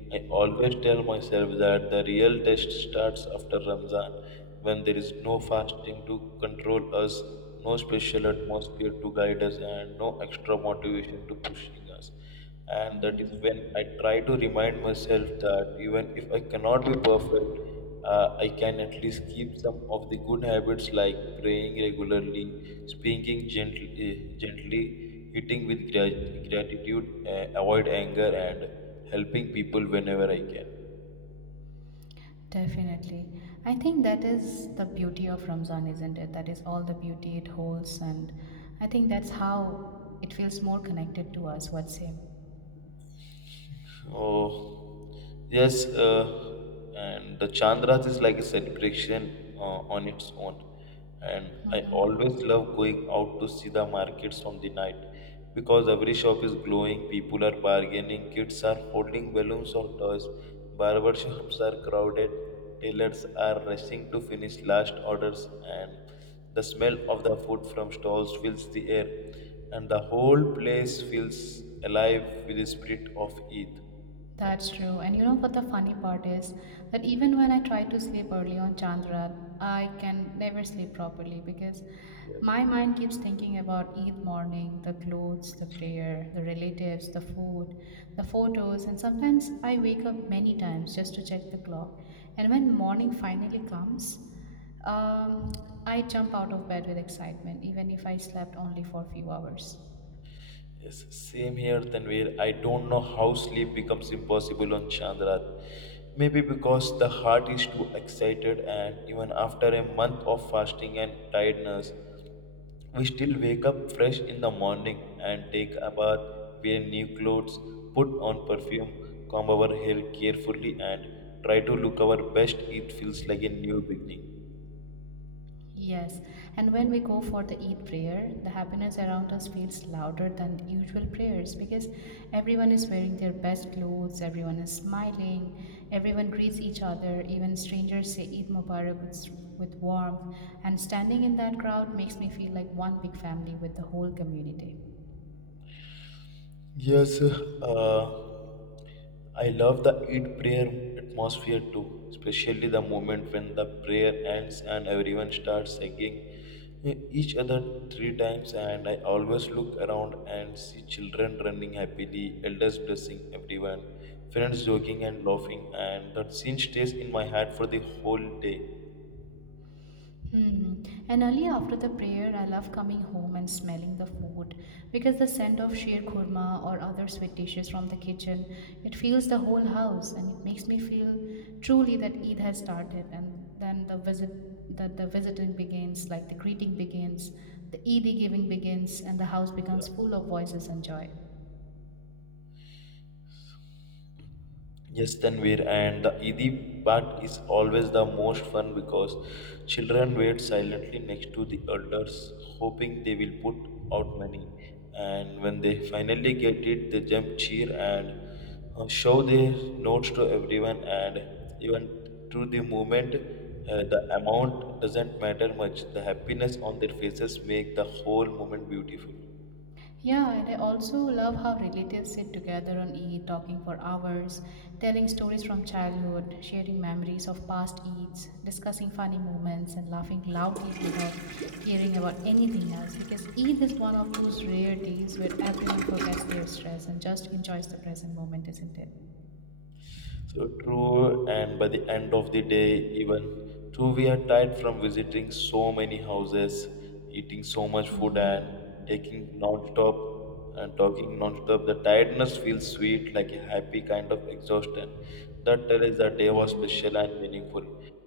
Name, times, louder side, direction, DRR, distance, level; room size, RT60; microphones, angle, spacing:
voice 1, 0.1-3.1 3.5-4.1 4.6-7.2 7.6-10.1 10.5-11.0 11.4-11.6 12.7-13.1 13.4-16.0 16.3-17.5 18.0-21.1 21.4-22.5 23.0-23.7 24.0-24.1 24.4-24.9 25.5-26.1 26.5-28.5 29.1-30.4 44.1-44.5 45.5-46.3 47.0-47.2 47.5-49.3 49.6-50.1 50.4-50.5 51.2-54.1 54.3-54.9 55.7-60.2 60.8-61.3 61.6-62.3 62.8-63.1 63.4-65.3 65.7-65.9 66.6-69.0 69.7-71.3 71.8-72.2 72.5-73.7 82.3-82.4 101.3-105.4 106.2-107.8 108.2-111.8 112.9-113.7 114.0-115.0 115.2-116.2 116.6-117.4 118.0-118.9 119.3-121.0 121.4-123.8 146.8-148.1 149.4-150.8 151.2-151.8 152.3-156.1 156.8-157.6 158.0-160.5 161.0-161.9 162.1-163.2 163.5-163.8 164.3-167.5 167.7-168.6 189.7-189.8 194.9-196.5 196.9-199.1 199.7-202.0 202.6-203.5 203.9-204.4 205.0-208.1 208.8-209.5 209.8-211.1 211.6-211.9 212.3-213.1 213.7-214.5 214.8-215.7 215.9-218.8 240.3-243.2 243.8-246.5 247.3-248.4 248.9-249.9 250.6-254.1 254.5-254.8 255.5-257.4, left 2 dB, 35° left, 12 dB, 0.6 m, -27 dB
voice 2, 12.9-13.3 32.2-39.8 40.3-42.2 51.6-52.0 74.3-79.3 79.6-94.2 94.8-95.6 95.9-99.7 123.1-123.3 125.7-139.3 139.6-144.7 170.3-184.3 184.7-187.3 187.8-191.1 203.9-204.1 208.5-208.6 213.6-213.7 219.8-238.9 240.1-240.4 247.9-248.4 256.3-256.7, right 2 dB, 30° right, 7 dB, 1.1 m, -30 dB
Toilet flush, 230.3-236.5, right 6 dB, 55° right, 1.1 m, -37 dB
25.5 x 20.0 x 8.3 m, 2.6 s
omnidirectional pair, 1.1 m